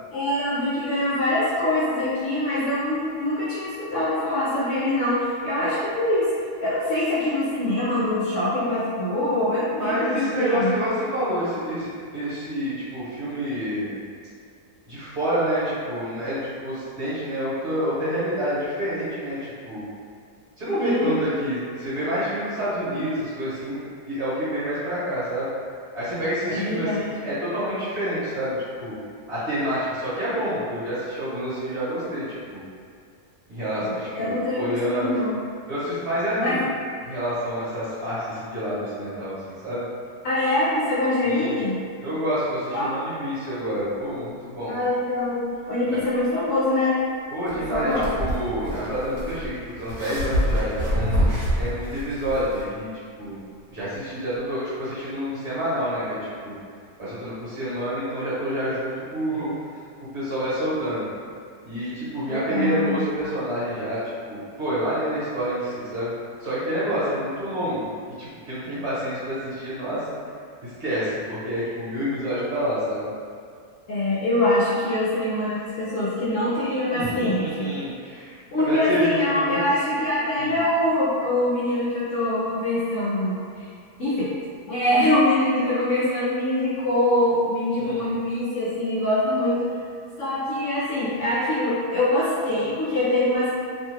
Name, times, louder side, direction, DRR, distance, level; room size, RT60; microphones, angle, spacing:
voice 1, 0.1-6.3 6.6-10.7 20.8-21.2 26.5-27.1 34.1-35.4 36.4-36.6 40.2-41.8 42.7-43.0 44.7-47.0 47.7-48.1 62.3-63.0 73.9-77.7 78.5-83.7 84.0-84.3 84.7-89.7 90.2-93.5, left 1 dB, 65° left, -9 dB, 0.8 m, -24 dB
voice 2, 9.8-14.0 14.9-19.8 20.6-23.8 24.1-25.5 25.9-26.9 27.2-29.0 29.3-32.6 33.5-35.2 35.7-36.7 37.0-39.4 39.6-39.8 41.2-41.6 42.0-44.8 47.3-52.9 53.2-53.4 53.7-56.5 57.0-59.5 60.1-61.0 61.6-64.0 64.3-66.1 66.4-67.9 68.2-70.0 70.6-73.1 76.9-78.4 78.7-79.6 80.4-80.6 87.8-88.1, equal, 45° right, -11 dB, 1.2 m, -28 dB
sound 1, 47.5-52.7, equal, 65° right, 1.1 m, -26 dB
2.7 x 2.2 x 3.2 m, 2.2 s
omnidirectional pair, 1.7 m